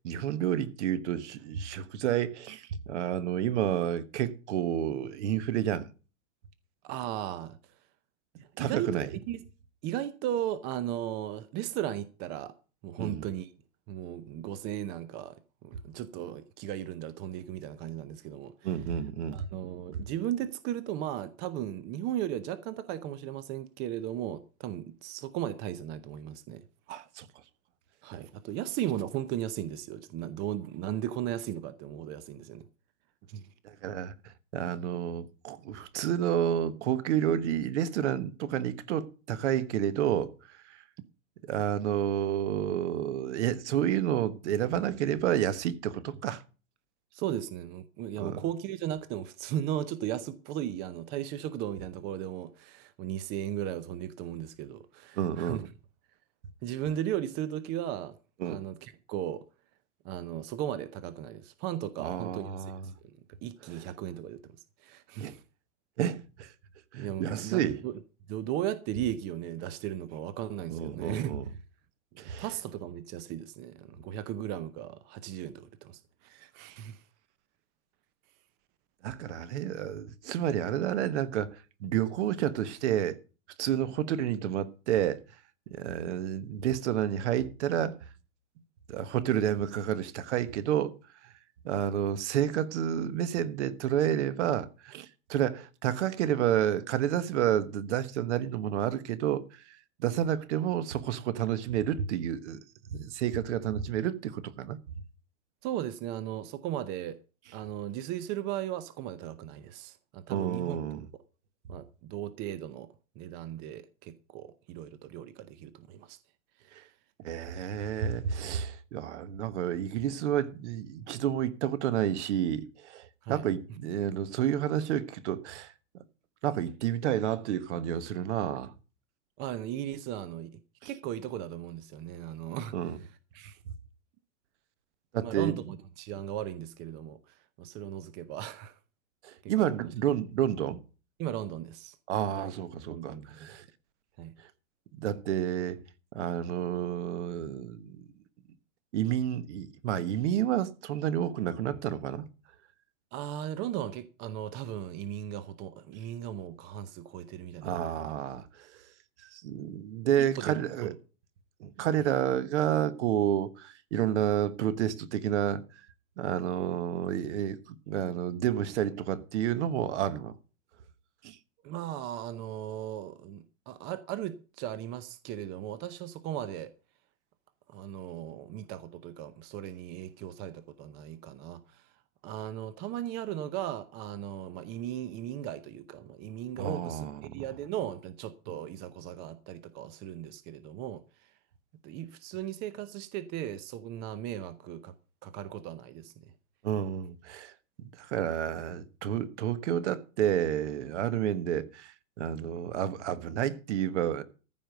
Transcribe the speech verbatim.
日本料理っていうと、し食材、あの、今結構インフレじゃん。ああ、意外と、高くない？意外と、あの、レストラン行ったら、もう本当うん。に、もうごせんえんなんか、ちょっと気が緩んだら飛んでいくみたいな感じなんですけども、うんうんあの、自分で作ると、まあ、多分、日本よりは若干高いかもしれませんけれども、多分、そこまで大差ないと思いますね。あ、そっか。はい。あと、安いものは本当に安いんですよ。ちょっとな、どう、なんでこんな安いのかって思うほど安いんですよね。だから、あの、こ普通の高級料理レストランとかに行くと高いけれど、あの、いや、そういうのを選ばなければ安いってことか。そうですね。もういや、もううん。高級じゃなくても普通のちょっと安っぽい、あの、大衆食堂みたいなところでも、もうにせんえんぐらいは飛んでいくと思うんですけど、うんうん。自分で料理するときは、うん。あの、結構、あの、そこまで高くないです。パンとか本当に安いですあよ。なんか一斤ひゃくえんとかで売ってます。あ。え、いや、もうな、安い。ど、どどうやって利益をね、出してるのかわかんないんですようんうんうね。ん。パスタとかもめっちゃ安いですね。あの ごひゃくグラム がはちじゅうえんとかで売ってます。だからあれ、つまりあれだね、なんか旅行者として普通のホテルに泊まって、えーレストランに入ったらホテル代もかかるし高いけど、あの生活目線で捉えれば、それは高ければ金出せば出したなりのものはあるけど、出さなくてもそこそこ楽しめるっていう、生活が楽しめるっていうことかな。そうですね。あの、そこまで、あの、自炊する場合はそこまで高くないです。あ、う多分日本ん。と、まあ、同程度の値段で結構いろいろと料理ができると思いますね。ええ、いや、なんかイギリスは一度も行ったことないし、なんかい、はい。えーあの、そういう話を聞くと、なんか行ってみたいなっていう感じがするな。あの、イギリスはあの、い結構いいとこだと思うんですよね。あの、うん。だっまあ、ロンて、ドンも治安が悪いんですけれども、まあ、それを除けば結今、構面白い。ロン、ロンドン。今、ロンドンです。ああ、そうか、そうか。ロンドンにいます。はい。だって、あの、移民、いまあ移民はそんなに多くなくなったのかな。ああ、ロンドンはけ、あの、多分移民がほとん、移民がもう過半数超えてるみたいな感じだと思う。ああ。で、一歩出る彼ら、と、彼らが、こう、いろんなプロテスト的な、あの、えーあの、デモしたりとかっていうのもあるの。まあ、あの、あ、ああるっちゃありますけれども、私はそこまで、あの、見たことというか、それに影響されたことはないかな。あの、たまにあるのが、あの、まあ、移民、移民街というか、まあ、移民が多く住むエリアであの、ちょっといざこざがあったりとかはするんですけれども、い普通に生活してて、そんな迷惑か、かかることはないですね。あ、うん。だから、と東京だって、ある面で、あの、あぶ危ないって言えば、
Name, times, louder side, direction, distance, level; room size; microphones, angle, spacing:
voice 1, 0.0-5.9 8.6-9.1 13.0-13.2 18.6-19.5 26.9-27.3 33.6-40.3 40.7-40.8 41.5-46.4 48.2-48.4 55.2-55.7 58.4-58.7 62.0-62.8 63.7-63.8 65.2-65.3 66.0-66.5 66.9-67.8 70.7-71.4 72.2-72.5 79.0-83.2 83.6-85.2 85.7-88.0 88.9-90.9 91.6-99.4 100.0-102.6 102.9-104.8 110.3-111.0 116.7-116.8 117.2-125.7 126.4-128.7 130.8-130.9 132.7-133.0 135.1-135.6 139.2-140.8 142.1-143.6 144.9-145.8 146.1-148.0 148.9-152.3 157.6-158.4 159.3-160.9 161.6-165.6 166.2-167.6 167.9-170.3 171.2-171.4 186.6-187.4 196.6-197.5 198.0-204.2, right 10 dB, 55° right, 1.3 m, -30 dB
voice 2, 6.8-7.6 8.6-9.4 9.8-12.5 12.8-13.5 13.9-18.7 19.3-26.6 28.0-32.7 33.3-33.5 47.1-55.6 56.6-58.2 58.4-59.4 60.0-62.7 63.0-63.2 63.4-65.4 67.0-68.0 68.3-71.3 72.4-77.0 105.6-107.2 107.5-110.8 111.7-116.2 116.7-116.8 123.2-123.4 129.4-132.7 133.3-133.6 135.2-138.7 139.4-139.9 141.2-142.0 142.4-142.5 142.9-143.5 144.2-144.3 153.1-158.1 160.2-161.0 171.6-176.7 177.7-181.9 182.2-191.0 191.8-194.9 195.2-196.3, right 11 dB, 25° right, 0.7 m, -36 dB
14.5 x 5.3 x 7.8 m
hypercardioid pair, 145°, 41 cm